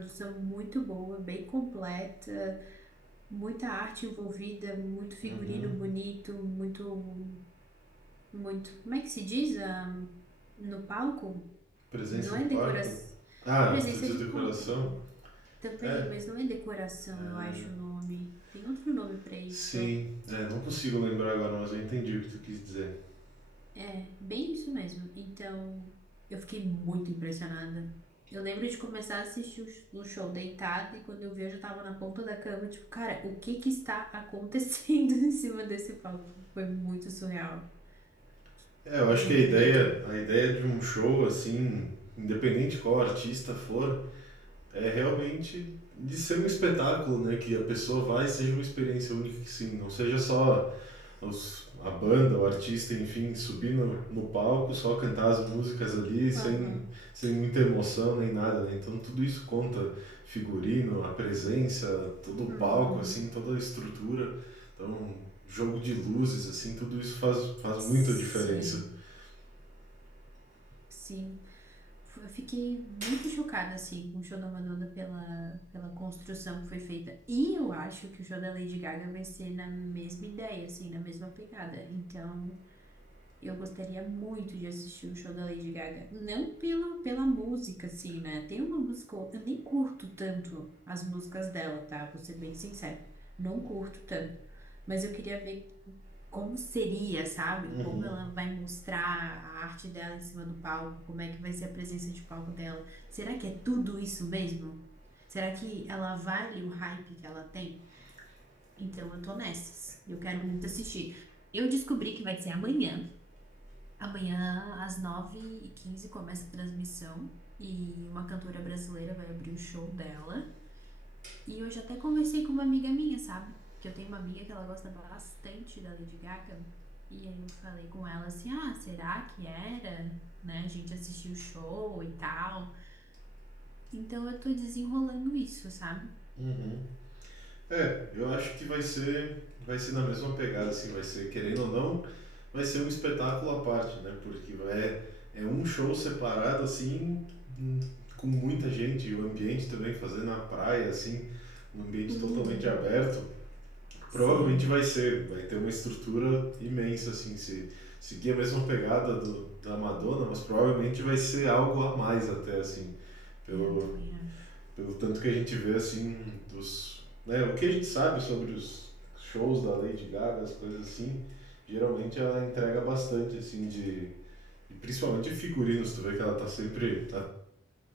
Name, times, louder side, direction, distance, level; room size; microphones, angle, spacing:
voice 1, 0.0-2.9 3.3-7.4 8.3-10.2 10.6-11.5 12.1-13.0 13.3-15.0 15.6-20.0 23.8-26.0 26.3-28.0 28.3-37.7 39.1-40.0 56.3-56.9 62.5-63.3 67.8-67.9 68.4-68.9 70.9-71.8 72.1-82.6 83.4-93.1 93.4-96.0 96.3-104.9 105.3-108.1 108.8-111.3 111.5-113.2 114.0-120.5 121.5-123.5 123.8-126.7 127.1-133.0 133.9-136.2 152.1-152.8 154.3-154.7 163.5-164.5, right 2 dB, 15° right, 0.4 m, -37 dB
voice 2, 5.2-5.7 11.9-12.9 13.4-14.9 15.8-16.1 17.1-17.7 19.5-22.9 38.8-41.9 42.2-44.0 44.7-64.3 64.8-68.8 73.0-73.2 97.7-98.1 121.2-121.3 136.4-136.8 137.7-142.1 142.5-145.0 145.3-147.9 148.2-151.2 151.7-153.2 154.1-162.9 163.5-163.9 164.8-167.0 167.3-168.8 169.2-171.2 171.7-174.1 174.8-177.3, right 3 dB, 45° right, 1.3 m, -31 dB
5.9 x 2.3 x 2.9 m
head